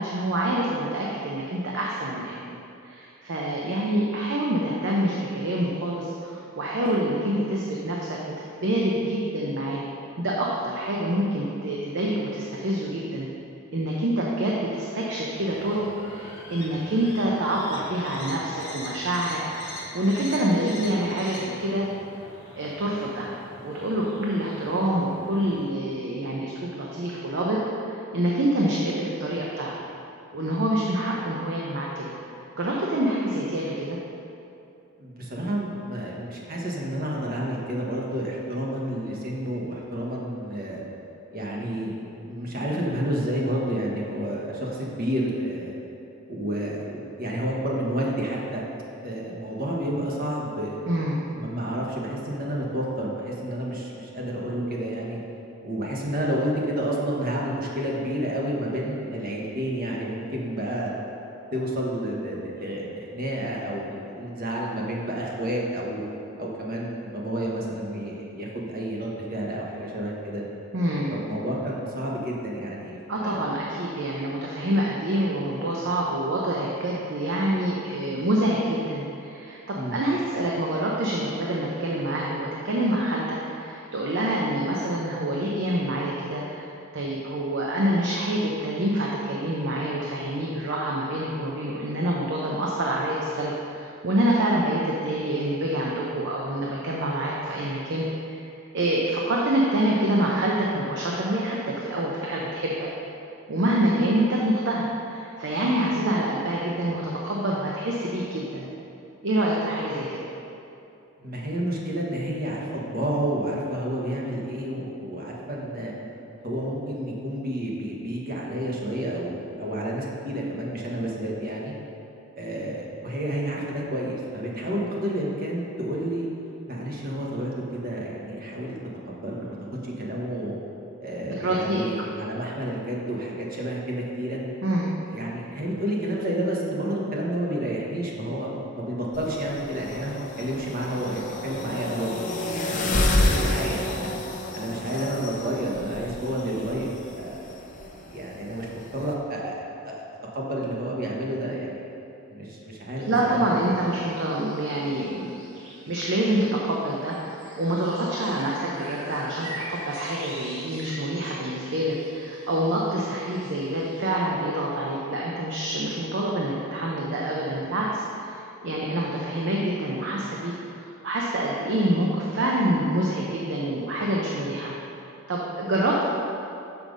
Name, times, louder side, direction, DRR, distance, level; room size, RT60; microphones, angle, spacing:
voice 1, 0.0-2.6 2.8-8.3 8.6-9.8 10.2-13.3 13.7-21.9 22.5-23.3 23.6-29.8 30.3-32.2 32.6-34.0 50.9-51.2 70.7-71.1 73.1-86.6 86.9-102.9 103.5-108.7 109.2-110.2 131.4-131.8 134.6-134.9 153.0-155.4 155.9-174.7 175.3-176.0, right 1 dB, 60° right, -2 dB, 0.7 m, -26 dB
sound 1, 15.3-25.7, left 1 dB, 15° left, 1.3 m, -42 dB
voice 2, 35.0-40.8 41.3-45.7 46.3-48.6 49.0-50.8 51.3-55.2 55.6-60.9 61.5-66.0 66.4-70.4 71.1-73.4 79.8-80.0 111.2-115.9 116.4-121.7 122.4-126.3 126.7-128.8 129.2-129.6 129.8-130.5 131.0-134.4 135.0-142.2 142.7-144.2 144.5-147.5 148.1-149.5 149.8-150.0 150.3-151.8 152.3-153.6, right 1 dB, 45° right, -2 dB, 1.2 m, -30 dB
sound 2, 139.1-149.1, left 1 dB, 40° left, 0.7 m, -30 dB
sound 3, 153.0-164.1, right 1 dB, 85° right, 1.8 m, -43 dB
5.8 x 5.2 x 6.2 m, 2.7 s
head